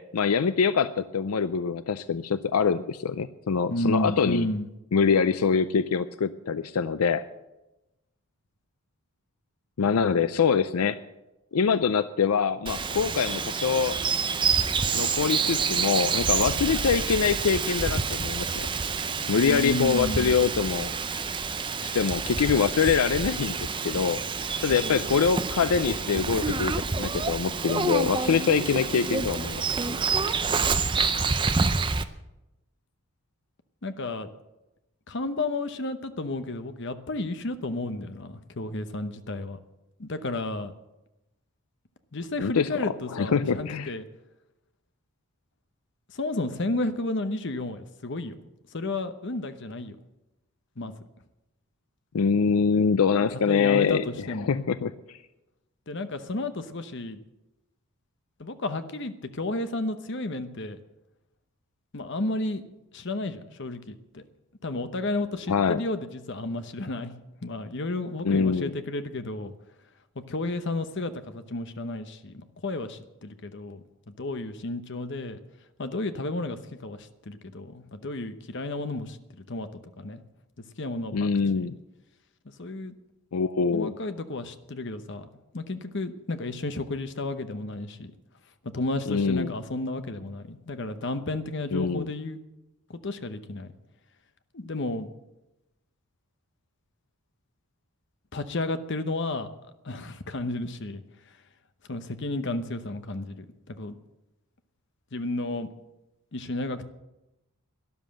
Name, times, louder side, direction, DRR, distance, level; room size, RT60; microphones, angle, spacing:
voice 1, 0.0-4.5 4.9-7.3 9.8-11.0 11.5-14.0 14.9-18.7 19.3-20.9 21.8-24.2 24.6-29.6 42.4-43.9 52.1-55.2 65.5-65.8 68.2-68.7 81.1-81.7 83.3-83.9 89.1-89.5 91.7-92.1, left 6 dB, 80° left, 13 dB, 0.5 m, -24 dB
voice 2, 3.7-4.7 19.4-20.3 24.7-25.2 33.8-34.3 35.1-39.6 40.0-40.7 42.1-44.1 46.1-48.4 48.7-50.0 50.8-50.9 53.5-54.5 55.9-57.2 58.4-60.8 61.9-62.6 62.9-64.2 64.6-67.1 67.4-69.5 70.3-73.8 74.2-75.4 75.8-79.2 79.5-80.2 80.8-81.3 81.5-81.6 82.6-82.9 83.7-85.3 85.5-88.1 88.7-92.4 92.9-93.7 94.5-95.1 98.3-99.5 99.8-101.0 101.9-103.9 105.1-105.7 106.3-106.9, left 2 dB, 50° left, 10 dB, 0.9 m, -32 dB
Bird vocalization bird call bird song, 12.7-32.0, right 5 dB, 20° right, 0.5 m, -28 dB
12.5 x 11.0 x 7.7 m, 0.98 s
head